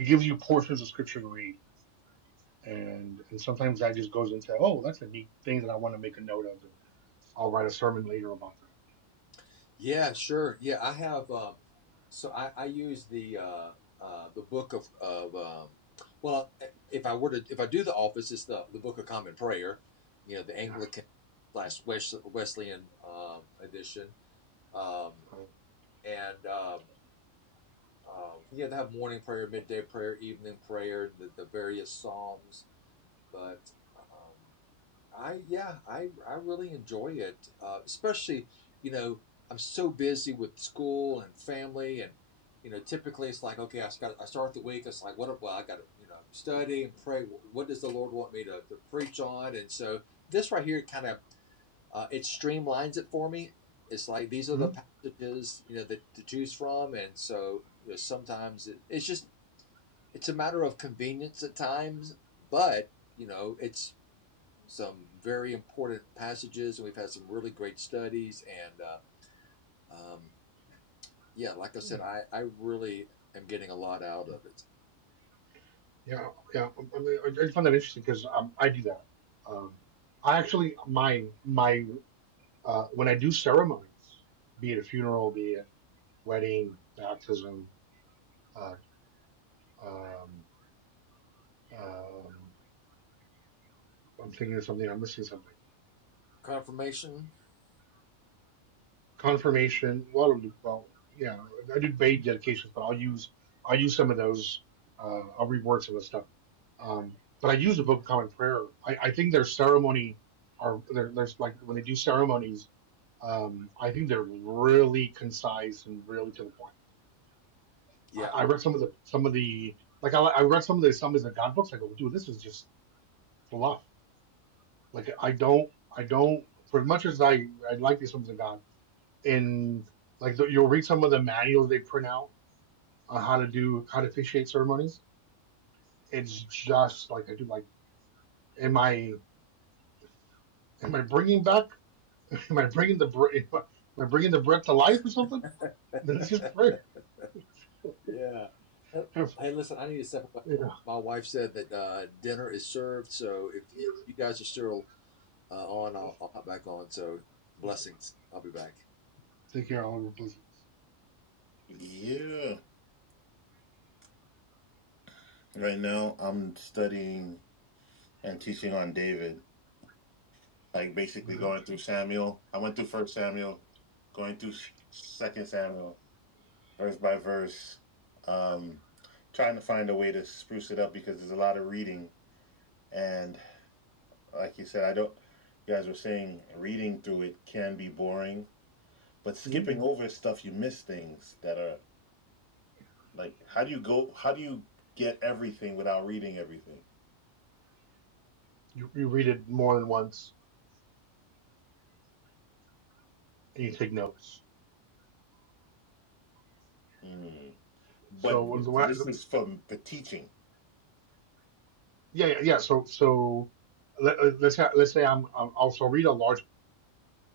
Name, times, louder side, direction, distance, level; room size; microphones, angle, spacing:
voice 1, 0.0-1.5 2.6-6.6 7.4-8.5 20.7-20.8 25.3-25.5 54.5-54.7 71.8-72.0 76.1-79.0 79.5-79.7 80.2-82.0 82.6-83.8 84.6-85.6 86.3-87.7 88.6-88.8 89.8-90.4 91.7-92.5 94.2-95.4 99.2-100.8 101.2-103.3 103.6-104.6 105.0-106.2 106.8-107.1 107.4-110.1 110.6-112.6 113.2-116.7 118.2-119.7 120.0-122.6 123.5-123.8 124.9-125.7 125.9-126.4 126.7-128.6 129.2-129.8 130.2-132.3 133.1-135.0 136.1-137.6 138.6-139.2 140.8-141.7 142.3-143.6 144.0-145.4 146.0-146.7 147.8-147.9 149.2-149.3 150.5-150.8 153.8-154.0 159.5-160.3 171.3-171.5 189.5-189.7 198.8-200.3 203.6-204.4 208.3-209.0 212.1-213.5 214.0-216.4, right 10 dB, 70° right, 0.8 m, -27 dB
voice 2, 9.5-11.5 12.1-13.7 14.0-15.7 16.0-19.8 20.3-21.0 21.5-24.1 24.7-25.2 26.0-26.8 28.0-32.6 33.3-33.6 34.0-34.3 35.1-37.3 37.6-38.4 38.8-39.2 39.5-42.1 42.6-48.6 48.9-50.0 50.3-51.2 51.9-53.5 53.9-54.8 55.2-59.3 60.1-62.2 62.5-62.8 63.2-63.9 64.6-69.0 69.9-70.3 71.4-73.0 73.3-74.4 96.4-97.3 118.1-118.4 144.9-145.0 145.6-145.7 146.2-146.5 147.2-147.3 148.1-148.5 148.9-149.1 149.4-150.3 150.9-153.9 154.2-154.8 155.5-157.2 157.6-158.7, left 6 dB, 60° left, 0.6 m, -35 dB
voice 3, 161.7-162.6 165.1-167.4 168.2-169.4 170.7-173.6 174.1-175.9 176.8-177.8 178.2-182.1 182.9-183.6 184.3-185.1 185.7-188.4 189.2-191.8 193.1-194.6 195.0-196.8 207.0-207.5 208.1-210.3, left 1 dB, 15° left, 0.5 m, -33 dB
3.3 x 2.5 x 4.4 m
omnidirectional pair, 1.4 m